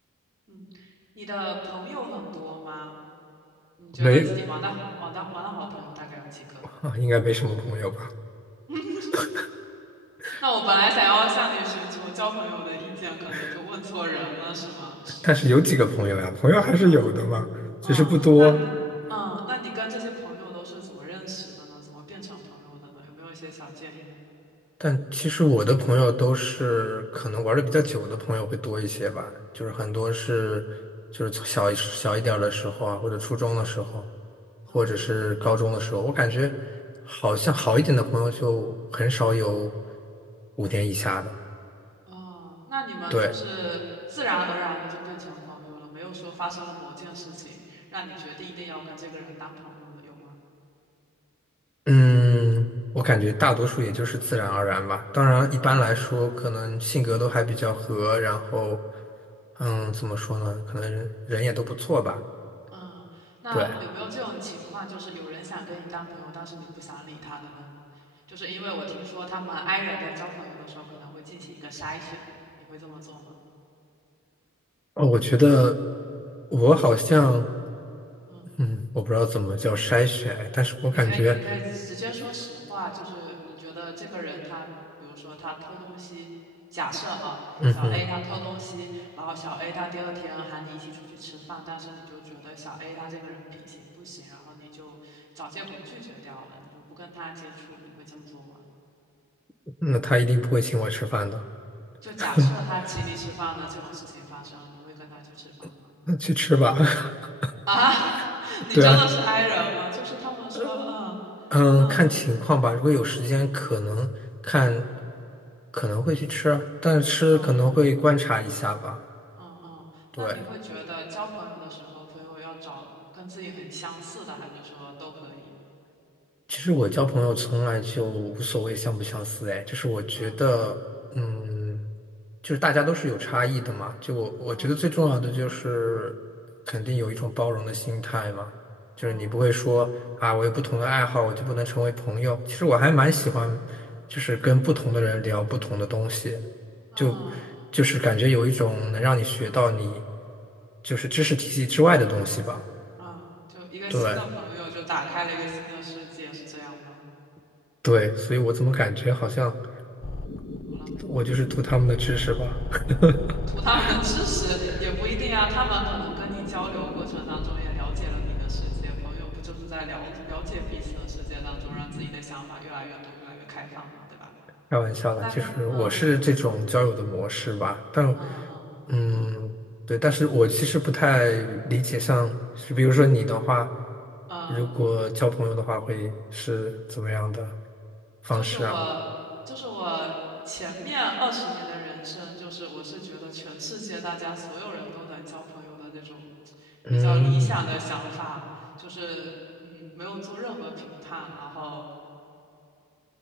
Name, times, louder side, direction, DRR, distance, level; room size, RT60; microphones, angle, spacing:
voice 1, 0.5-0.9 1.2-3.0 3.8-6.7 8.7-9.2 10.2-15.5 16.8-17.0 17.8-18.1 18.4-18.7 19.1-24.2 34.7-35.1 42.1-50.4 55.6-55.9 62.7-67.7 68.3-72.3 72.6-73.3 78.3-78.5 80.9-84.7 85.0-86.3 86.7-98.6 102.0-105.9 107.7-111.2 111.8-112.0 113.4-113.5 117.3-117.5 119.4-122.8 123.1-125.5 130.1-130.4 134.5-134.8 139.0-139.4 143.1-143.3 146.9-147.4 153.0-157.0 160.6-160.9 163.5-174.3 175.2-175.9 178.1-178.7 184.3-184.6 188.3-189.1 189.5-190.1 190.4-196.3 196.6-199.3 199.6-201.9, right 2 dB, 15° right, -6 dB, 5.9 m, -32 dB
voice 2, 4.0-4.3 6.7-8.1 9.1-9.5 10.2-10.4 13.3-13.6 15.2-17.5 17.9-18.6 24.8-30.6 31.1-34.0 34.7-36.6 37.1-39.7 40.6-41.3 43.1-43.4 51.9-52.7 52.9-58.8 59.6-62.2 63.5-63.7 75.0-75.8 76.5-77.5 78.6-81.4 87.6-88.0 99.8-101.4 102.2-102.5 106.1-107.1 107.4-107.5 108.7-109.0 110.5-110.9 111.5-114.1 114.4-114.9 115.7-119.0 120.2-120.4 126.5-130.8 131.1-131.8 132.4-136.1 136.7-138.5 139.0-143.8 144.1-146.4 147.0-150.0 150.8-152.6 153.9-154.2 157.8-159.6 161.0-163.4 163.8-163.9 174.7-178.5 178.9-179.5 179.9-183.7 184.5-187.5 188.2-188.8 196.8-197.6, left 1 dB, 5° left, 5 dB, 1.1 m, -23 dB
sound 1, 160.0-172.2, left 2 dB, 45° left, 0.6 m, -32 dB
26.0 x 22.5 x 9.8 m, 2.7 s
head